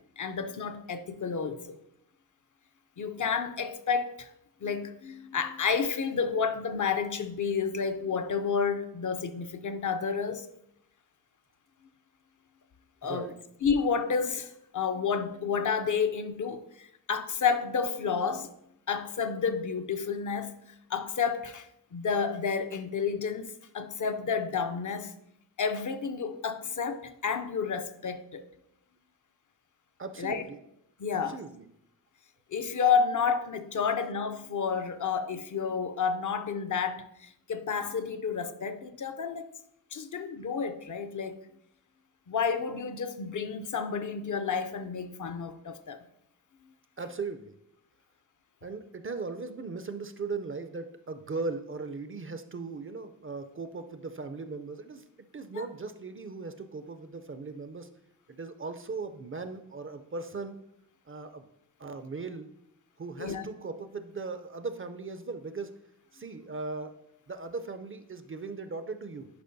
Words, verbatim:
and that's not ethical also. You can expect, like, I, I feel that what the marriage should be is like whatever the significant other is, uh, Right. see what is uh, what what are they into, accept the flaws, accept the beautifulness, accept the their intelligence, accept the dumbness, everything you accept and you respect it, right? Absolutely. Yeah. Absolutely. If you are not matured enough for, uh, if you are not in that capacity to respect each other, like, just don't do it, right? Like, why would you just bring somebody into your life and make fun out of them? Absolutely. And it has always been misunderstood in life that a girl or a lady has to, you know, uh, cope up with the family members. It is, it is not just lady who has to cope up with the family members. It is also a man or a person, uh, a, a male who has Yeah. to cope up with the other family as well. Because see, uh, the other family is giving their daughter to you.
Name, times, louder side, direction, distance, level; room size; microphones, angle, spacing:
voice 1, 0.2-1.8 3.0-4.3 4.6-10.5 13.0-13.3 13.6-18.5 18.9-20.6 20.9-25.1 25.6-28.4 30.2-30.4 31.0-31.4 32.5-39.5 39.9-41.4 42.3-46.0 55.5-55.6 63.2-63.5, left 6 dB, 50° left, 0.5 m, -30 dB
voice 2, 13.0-13.4 30.0-30.6 31.1-31.6 47.0-47.5 48.6-55.0 55.3-57.9 58.3-60.6 61.1-61.5 61.8-62.5 63.0-65.7 66.1-67.0 67.3-69.3, right 4 dB, 35° right, 0.4 m, -38 dB
10.5 x 5.0 x 2.6 m
wide cardioid pair, 85°, 38 cm